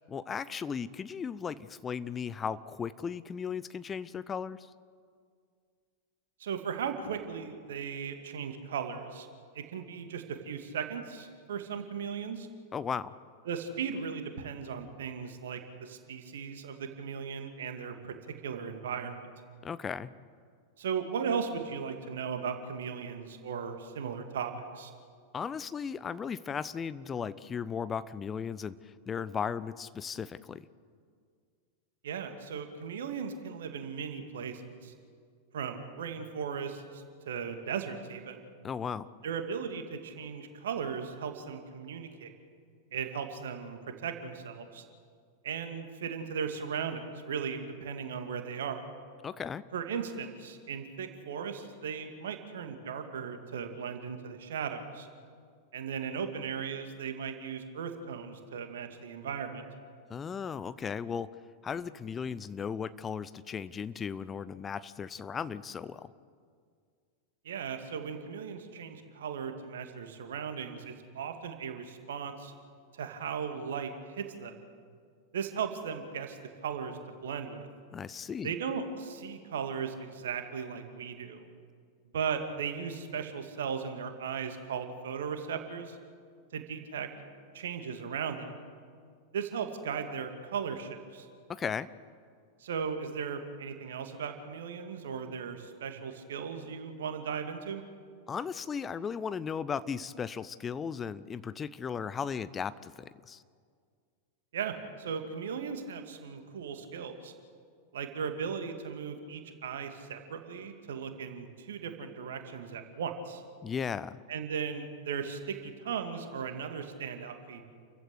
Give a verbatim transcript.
Well, actually, could you like explain to me how quickly chameleons can change their colors? So, for how quickly they change colors, it can be just a few seconds for some chameleons. Oh, wow. The speed really depends on things like the species of the chameleon and their particular environment. Okay. So, what else would you like to know about chameleons or similar topics? Honestly, I'm really fascinated to like hear more about chameleons and their environment specifically. Yeah, so chameleons can live in many places, from rainforests to deserts, even. Oh, wow. Their ability to change colors helps them communicate, it helps them protect themselves and fit into their surroundings, really, depending on where they are. Okay. For instance, in thick forests, they might turn darker to blend into the shadows. And then in open areas, they might use earth tones to match the environment. Oh, okay. Well, how do the chameleons know what colors to change into in order to match their surroundings so well? Yeah, so when chameleons change color to match their surroundings, it's often a response to how light hits them. This helps them guess the colors to blend with. I They see. don't see colors exactly like we do, but they use special cells in their eyes called photoreceptors to detect changes around them. This helps guide their color shifts. Okay. So, is there anything else about chameleons or their special skills you want to dive into? Honestly, I really want to know about these special skills and, in particular, how they adapt to things. Yeah, so chameleons have some cool skills, like their ability to move each eye separately to look in two different directions at once. Yeah. And then their sticky tongues are another standout feature.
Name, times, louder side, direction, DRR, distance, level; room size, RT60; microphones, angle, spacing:
voice 1, 0.1-4.7 12.7-13.1 19.6-20.1 25.3-30.6 38.6-39.1 49.2-49.6 60.1-61.3 61.6-66.1 77.9-78.5 91.5-91.9 98.3-103.4 113.6-114.2, left 6 dB, 20° left, 16 dB, 0.7 m, -36 dB
voice 2, 6.4-9.3 9.5-12.5 13.5-18.2 18.4-19.3 20.8-24.9 32.0-34.9 35.5-38.4 39.2-42.3 42.9-44.8 45.4-48.9 49.7-55.1 55.7-59.6 67.4-72.5 72.9-74.6 75.3-77.7 78.4-81.5 82.1-86.0 86.5-87.1 87.5-88.6 89.3-91.3 92.6-97.8 104.5-107.3 107.9-113.4 114.3-117.6, right 6 dB, 60° right, 6 dB, 2.2 m, -37 dB
28.5 x 15.0 x 8.1 m, 2.1 s
figure-of-eight pair, 90°, 0 cm